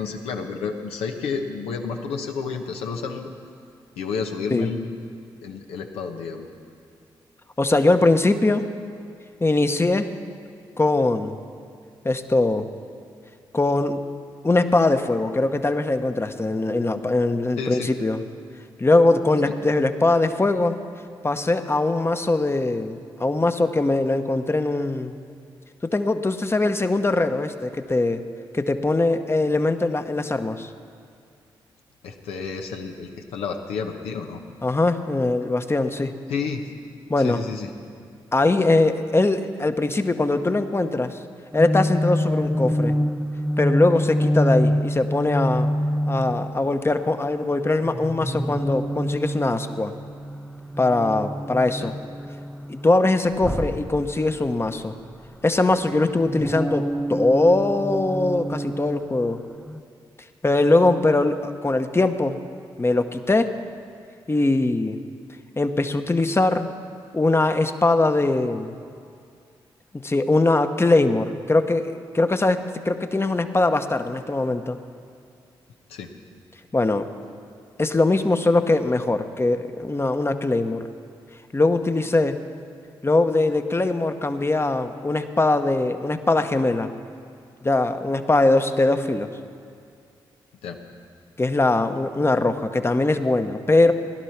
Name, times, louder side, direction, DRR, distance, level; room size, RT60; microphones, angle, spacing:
voice 1, 0.0-3.3 4.0-4.9 5.4-6.5 17.6-17.9 32.0-34.4 36.3-36.6 37.2-37.7 51.8-51.9 75.9-76.1 90.6-90.8, left 5 dB, 85° left, 3 dB, 1.1 m, -30 dB
voice 2, 7.6-8.7 9.4-10.1 10.8-11.4 12.0-12.7 13.5-14.0 14.4-18.2 18.8-20.8 21.2-25.1 25.8-28.2 28.5-30.7 34.6-36.1 37.1-37.4 38.3-41.2 41.5-42.9 43.6-45.7 46.1-49.9 50.8-51.9 52.7-55.0 55.4-59.4 60.4-62.4 62.8-63.6 64.3-65.0 65.6-66.7 67.1-68.7 70.0-74.8 76.7-77.1 77.8-80.8 81.5-82.4 83.0-86.9 87.6-89.3 91.4-93.9, left 2 dB, 25° left, 8 dB, 1.0 m, -21 dB
sound 1, 41.5-46.7 47.8-52.9 53.3-55.4 55.8-59.8, equal, ahead, 0.7 m, -26 dB
16.5 x 11.0 x 5.9 m, 2.3 s
supercardioid pair, 45°, 10 cm